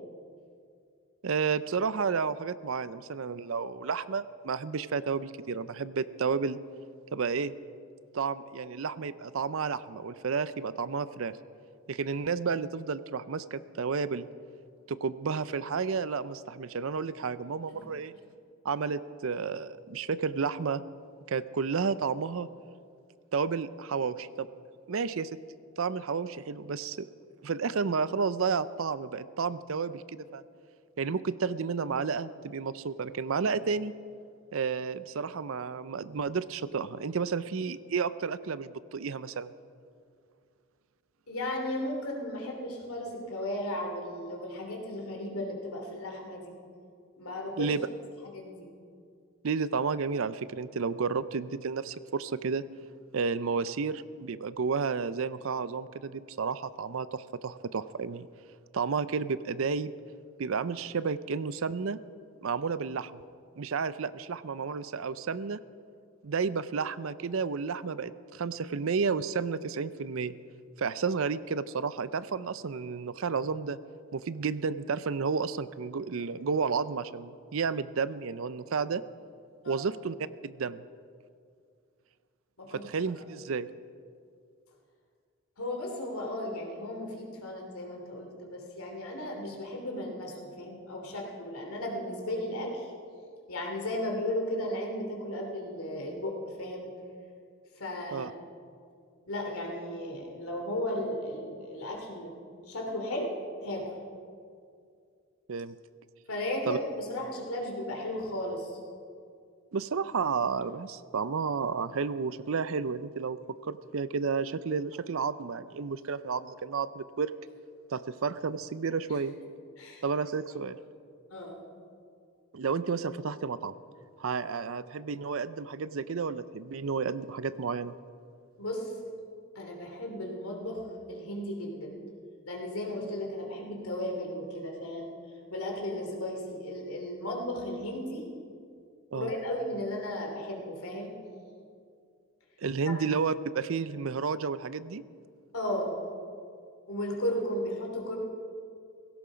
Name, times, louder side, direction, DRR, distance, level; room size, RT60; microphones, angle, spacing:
voice 1, 1.2-6.6 7.1-7.5 8.1-11.3 11.9-14.3 14.9-18.1 18.6-20.8 21.3-22.5 23.3-24.5 24.9-25.3 25.8-27.1 27.4-30.4 31.0-33.9 34.5-39.5 47.6-47.8 49.4-52.6 53.1-58.3 58.7-59.9 60.4-62.0 62.4-63.1 63.6-65.6 66.2-70.3 70.8-73.8 74.1-79.0 79.7-80.2 80.4-80.8 82.7-83.7 98.1-98.3 105.5-105.8 106.7-106.8 109.7-117.3 117.9-119.3 120.0-120.8 122.5-123.7 124.2-127.9 139.1-139.3 142.6-145.0, right 5 dB, 70° right, 15 dB, 0.5 m, -31 dB
voice 2, 41.3-46.5 47.2-47.7 48.2-48.7 79.6-79.8 82.6-82.8 85.6-92.9 93.5-96.9 97.8-98.3 99.3-102.3 102.7-104.0 106.3-108.8 119.8-120.0 121.3-121.6 128.6-129.0 129.5-132.0 132.4-135.1 135.5-138.3 139.1-141.1 142.8-143.0 145.5-146.0 146.9-148.2, left 1 dB, 85° left, 1 dB, 3.2 m, -35 dB
17.0 x 16.5 x 5.1 m, 2.3 s
head